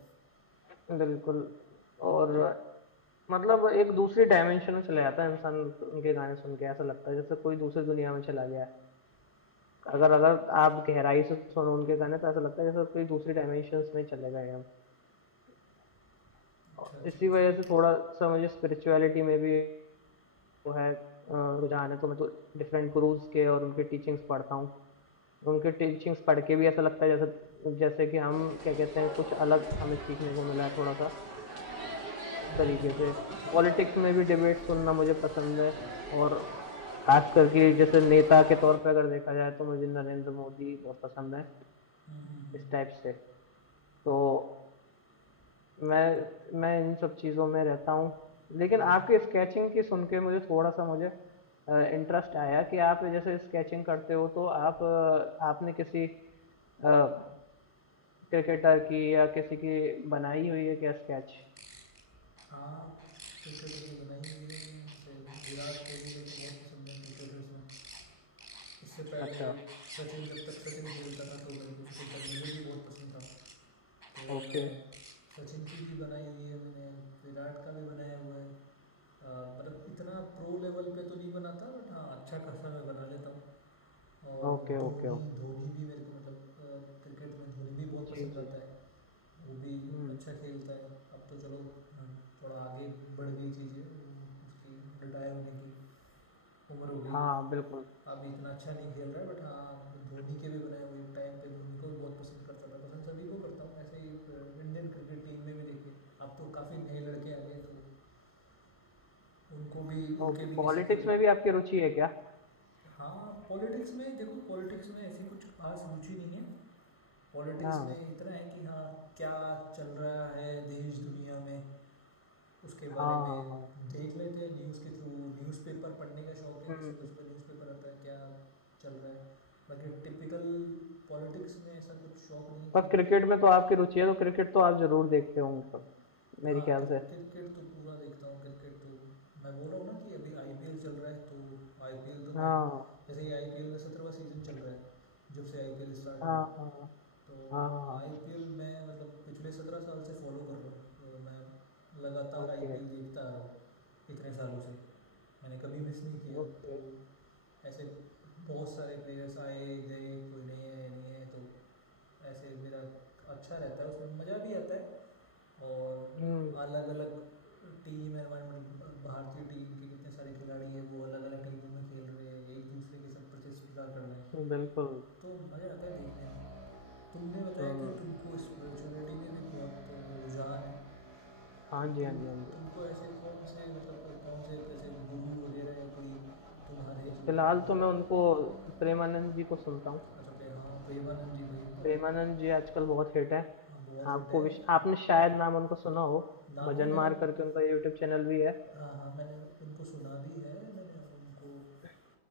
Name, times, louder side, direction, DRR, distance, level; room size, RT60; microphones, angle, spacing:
voice 1, 0.9-1.5 2.0-2.6 3.3-8.7 9.9-14.6 16.8-19.8 20.6-21.0 21.3-24.7 25.4-27.3 27.6-31.1 32.6-33.2 33.5-35.8 36.1-36.4 37.0-41.4 42.5-43.2 44.1-44.5 45.8-48.1 48.5-51.1 51.7-56.1 56.8-57.1 58.3-61.4 69.4-69.5 74.3-74.7 84.4-85.2 88.2-88.3 89.9-90.2 97.1-97.8 110.2-110.3 110.6-112.1 117.6-117.9 123.0-123.6 126.7-126.9 132.7-135.8 136.4-137.0 142.3-142.8 146.2-146.9 147.5-148.0 152.6-152.8 156.3-156.8 166.2-166.5 174.3-175.0 177.6-177.9 181.7-182.4 187.3-188.5 188.8-190.0 191.8-193.5 194.1-196.2 196.6-198.6, left 6 dB, 35° left, 11 dB, 1.2 m, -28 dB
sound 1, 28.3-38.8, right 1 dB, 80° right, 7.8 m, -40 dB
voice 2, 32.5-33.0 42.1-42.6 48.7-48.8 62.5-62.9 63.6-67.6 69.1-69.6 70.0-70.3 70.8-71.7 72.0-73.1 74.2-74.7 75.5-77.0 77.2-78.5 79.2-79.7 80.0-83.3 84.2-86.8 87.2-88.6 89.4-89.9 90.3-90.8 91.4-91.6 91.9-92.1 92.4-94.2 94.6-95.5 96.7-97.2 98.1-102.4 102.9-105.7 106.4-107.8 109.5-110.6 110.9-111.1 113.0-115.1 115.6-116.4 117.3-118.9 119.2-121.6 122.8-123.5 123.8-124.7 125.0-126.6 127.1-128.3 128.8-129.1 129.7-129.9 130.2-130.8 131.1-131.3 131.6-131.8 132.3-132.9 136.5-136.9 137.3-137.4 137.7-138.4 138.8-138.9 139.4-141.5 141.8-142.5 143.1-144.7 145.5-146.4 147.3-149.0 149.4-150.7 151.0-151.4 151.9-153.4 154.2-154.6 155.4-156.4 156.7-156.9 157.8-157.9 158.4-161.4 162.2-162.8 163.3-164.8 165.6-167.1 167.6-168.5 168.8-169.7 170.2-172.8 173.7-174.2 175.2-176.3 177.1-180.7 181.8-182.2 182.5-186.1 186.7-187.8 190.4-192.0 193.7-194.5 196.5-197.2 198.7-201.6, right 1 dB, 5° left, 4 dB, 7.8 m, -42 dB
sound 2, 61.3-62.0 62.4-62.5 63.0-63.9 64.2-66.5 66.9-67.3 67.7-68.0 68.4-73.5 74.0-74.6 74.9-75.9, equal, 15° right, 5.7 m, -49 dB
sound 3, 175.8-193.0, right 2 dB, 65° right, 5.6 m, -52 dB
27.5 x 24.5 x 8.7 m, 0.83 s
omnidirectional pair, 1.8 m